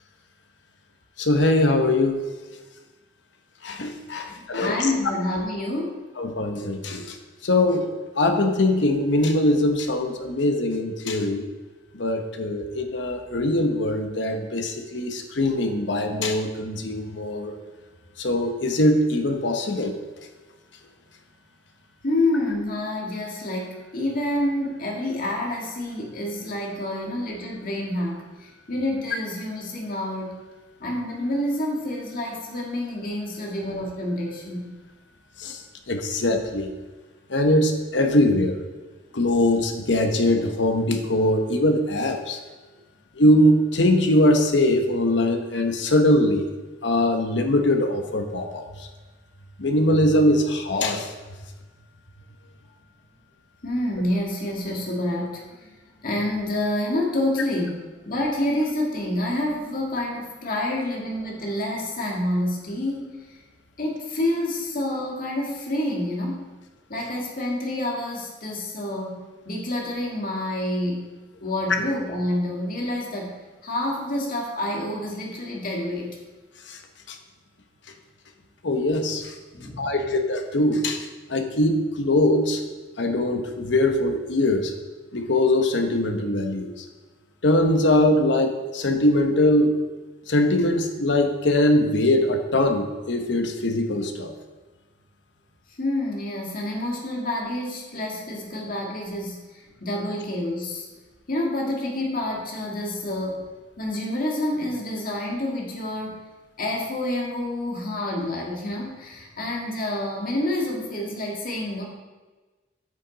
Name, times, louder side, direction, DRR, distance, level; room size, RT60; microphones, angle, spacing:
voice 1, 1.2-2.2 3.6-4.7 6.2-7.1 7.4-7.9 8.2-11.4 11.9-17.5 18.2-19.9 35.4-35.6 35.9-36.7 37.3-38.6 39.1-42.4 43.2-46.5 46.8-48.6 49.6-51.1 76.7-76.8 78.6-79.2 79.8-81.0 81.3-82.6 83.0-84.7 85.1-86.7 87.4-89.7 90.3-94.3, left 1 dB, 75° left, 5 dB, 1.0 m, -21 dB
voice 2, 4.4-6.0 22.0-30.3 30.8-34.7 53.6-55.8 56.0-57.8 58.1-63.1 63.8-66.5 66.9-71.0 71.4-73.4 73.6-76.1 79.5-80.0 95.8-99.4 99.8-100.8 101.3-103.5 103.8-106.2 106.6-111.8, left 1 dB, 50° left, -1 dB, 1.9 m, -28 dB
8.7 x 6.6 x 4.1 m, 1.2 s
head